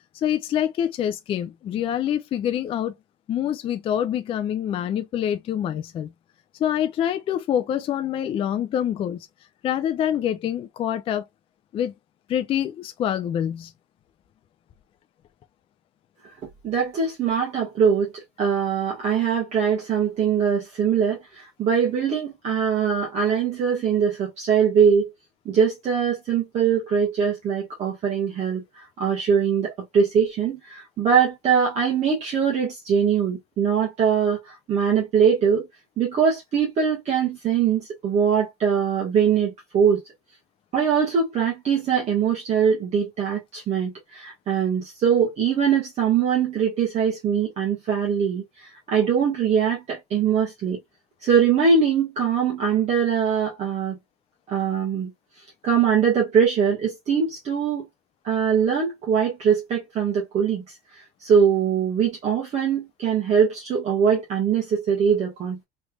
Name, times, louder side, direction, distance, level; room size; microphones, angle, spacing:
voice 1, 0.1-2.9 3.3-6.1 6.6-9.3 9.6-11.2 11.7-11.9 12.3-13.7, left 10 dB, 30° left, 0.4 m, -26 dB
voice 2, 16.6-18.1 18.4-25.1 25.4-35.7 36.0-40.0 40.7-50.8 51.2-54.0 54.5-55.1 55.6-57.9 58.2-65.6, right 7 dB, 40° right, 1.2 m, -22 dB
3.2 x 3.1 x 2.2 m
cardioid pair, 160°, 18 cm